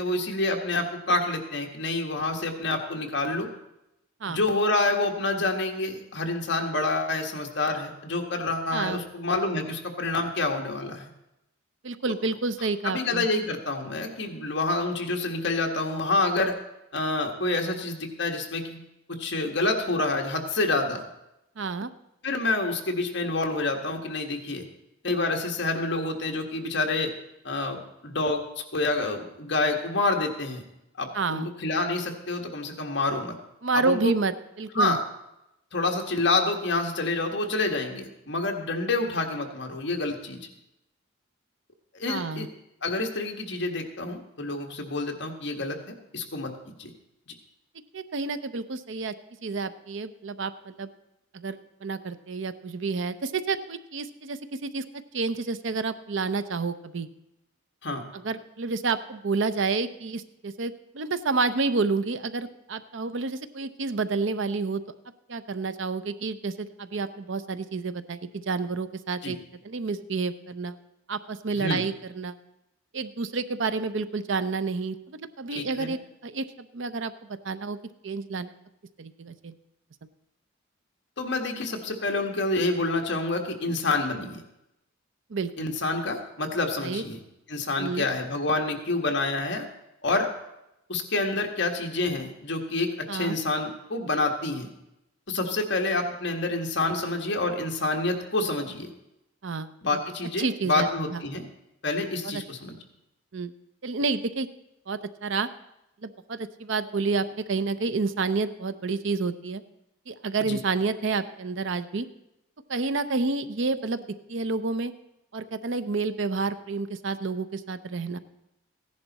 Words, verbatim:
वो इसीलिए अपने आप को काट लेते हैं कि नहीं वहाँ से अपने आप को निकाल लो। हाँ, जो हो रहा है वो अपना जानेंगे, हर इंसान बड़ा है, समझदार है, जो कर रहा है हाँ। उसको मालूम है कि उसका परिणाम क्या होने वाला है। बिल्कुल, तो बिल्कुल सही कहा कभी-कदा आपने। यही करता हूँ मैं कि वहाँ उन चीज़ों से निकल जाता हूँ। हाँ, अगर अ, कोई ऐसा चीज़ दिखता है जिसमें कि कुछ गलत हो रहा है हद से ज़्यादा, हाँ, फिर मैं उसके बीच में इन्वॉल्व हो जाता हूँ कि नहीं देखिए, कई बार ऐसे शहर में लोग होते हैं जो कि बेचारे अ, डॉग्स को या गाय को मार देते हैं। आप हाँ। उनको खिला नहीं सकते हो तो कम से कम मारो मत। आप मारो उनको भी मत, बिल्कुल। हाँ, थोड़ा-सा चिल्ला दो कि यहाँ से चले जाओ तो वो चले जाएँगे, मगर डंडे उठा के मत मारो, ये गलत चीज़ है। इ इ हाँ। अगर इस तरीके की चीज़ें देखता हूँ, तो लोगों से बोल देता हूँ कि ये गलत है, इसको मत कीजिए। जी। देखिए, कहीं न कहीं बिल्कुल सही है, अच्छी चीज़ है आपकी ये। मतलब आप मतलब अगर मना करते हैं या कुछ भी है, जैसे ज कोई चीज़ की जैसे किसी चीज़ का चेंज जैसे अगर आप लाना चाहो कभी, हाँ, अगर मतलब जैसे आपको बोला जाए कि इस जैसे मतलब मैं समाज में ही बोलूँगी, अगर आप चाहो मतलब जैसे कोई चीज़ बदलने वाली हो, तो आप क्या करना चाहोगे? कि जैसे अभी आपने बहुत सारी चीज़ें बताई कि जानवरों के साथ जी। एक कहते हैं नहीं मिसबिहेव करना, आपस में हुँ, लड़ाई करना, एक-दूसरे के बारे में बिल्कुल जानना नहीं। तो मतलब कभी ठीक है। अगर एक अ, एक शब्द में अगर आपको बताना हो कि चेंज लाना है, तो किस तरीके का चेंज पसंद? तो मैं देखिए सबसे पहले उनके अंदर यही बोलना चाहूँगा कि इंसान बनिए। बिल्कुल, इंसान का मतलब राइट। समझिए। इंसान हुँ, क्या है? भगवान ने क्यों बनाया है? और उसके अंदर क्या चीज़ें हैं जो कि एक अच्छे हाँ, इंसान को बनाती हैं? तो सबसे पहले आप अपने अंदर इंसान समझिए और इंसानियत को समझिए। हाँ, बाकी अच्छी चीज़ें चीज़ है। बाद में हाँ, होती हैं, पहले इस बहुत चीज़ को अच्छी समझिए। हुँ। चलिए नहीं देखिए, बहुत अच्छा रहा। मतलब बहुत अच्छी बात बोली आपने, कहीं न कहीं इंसानियत बहुत बड़ी चीज़ होती है, कि अगर जी, इंसानियत है आपके अंदर आज भी, तो कहीं न कहीं ये मतलब दिखती है लोगों में। और कहते हैं ना एक मेल व्यवहार प्रेम के साथ लोगों के साथ रहना।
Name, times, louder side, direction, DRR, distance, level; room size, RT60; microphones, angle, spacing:
voice 1, 0.0-3.5 4.3-11.1 12.8-16.5 16.9-18.8 19.1-21.1 22.2-24.7 25.0-27.1 27.4-28.4 28.7-30.6 31.0-33.4 33.7-34.1 34.7-35.0 35.7-40.5 41.9-42.5 42.8-46.5 46.8-46.9 57.8-58.0 69.2-69.4 71.5-71.8 75.5-75.9 81.2-84.4 85.6-87.2 87.5-89.7 90.0-90.3 90.9-94.7 95.3-98.9 99.8-101.4 101.8-102.8 110.4-110.6, left 2 dB, 55° left, 2 dB, 1.5 m, -28 dB
voice 2, 8.7-9.0 11.8-13.3 21.6-21.9 31.1-31.5 33.6-35.0 42.1-42.5 47.9-49.1 49.4-50.9 51.3-57.1 58.1-64.8 65.3-69.4 69.6-70.8 71.1-72.4 72.9-77.8 78.0-78.5 79.0-79.6 85.3-85.7 86.8-87.0 87.8-88.1 93.1-93.4 99.4-99.7 100.4-101.2 102.2-102.4 103.3-103.5 103.8-104.5 104.9-105.5 106.0-109.6 110.1-112.1 112.7-114.9 115.3-118.2, right 4 dB, 60° right, 12 dB, 0.6 m, -29 dB
15.5 x 10.5 x 4.1 m, 0.86 s
head